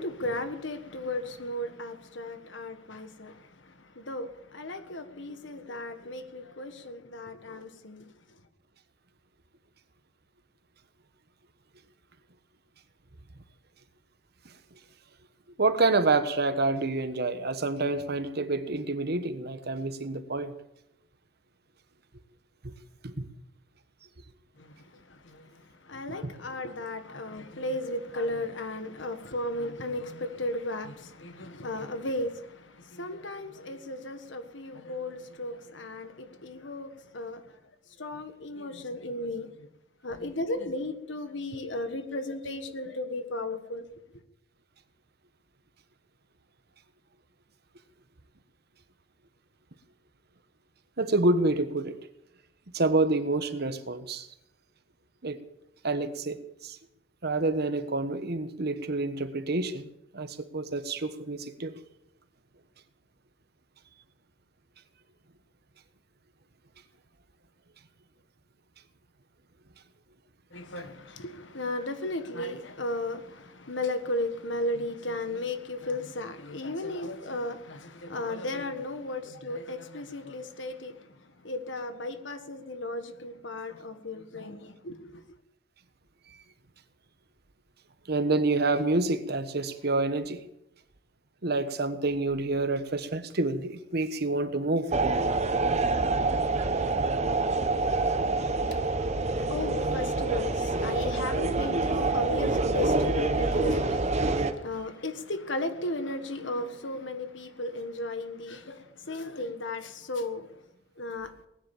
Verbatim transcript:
to gravitate towards more abstract art myself. Though I like your pieces that make me question that I'm seeing. What kind of abstract art do you enjoy? I sometimes find it a bit intimidating, like I'm missing the point. I like art that uh, plays with color and uh, form in unexpected ways. Uh, ways. Sometimes it's just a few bold strokes and it evokes a strong emotion in me. Uh, it doesn't need to be uh, representational to be powerful. That's a good way to put it. It's about the emotional response. It elicits rather than a conv- in literal interpretation. I suppose that's true for music too. Uh, definitely, a melancholic melody can make you feel sad, even if uh, uh, there are no words to explicitly state it. It uh, bypasses the logical part of your brain. And then you have music that's just pure energy, like something you'd hear at fest festival. It makes you want to move. Oh, festivals! I haven't been to a music festival in years. Uh, it's the collective energy of so many people enjoying the same thing that's so uh,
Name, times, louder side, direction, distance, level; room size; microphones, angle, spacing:
voice 1, 0.0-8.4 24.6-37.6 38.0-39.7 40.0-44.0 70.5-85.2 98.3-110.5 111.0-111.3, left 2 dB, 65° left, 1.5 m, -35 dB
voice 2, 15.6-20.5 22.6-22.7 23.0-23.3 26.2-26.3 51.0-52.0 52.7-54.3 55.2-55.4 55.8-56.8 57.2-59.9 60.1-61.7 88.1-90.4 91.4-95.0, right 2 dB, 55° right, 1.3 m, -28 dB
sound 1, 94.9-104.5, right 3 dB, 35° right, 1.1 m, -26 dB
19.0 x 10.0 x 7.2 m
head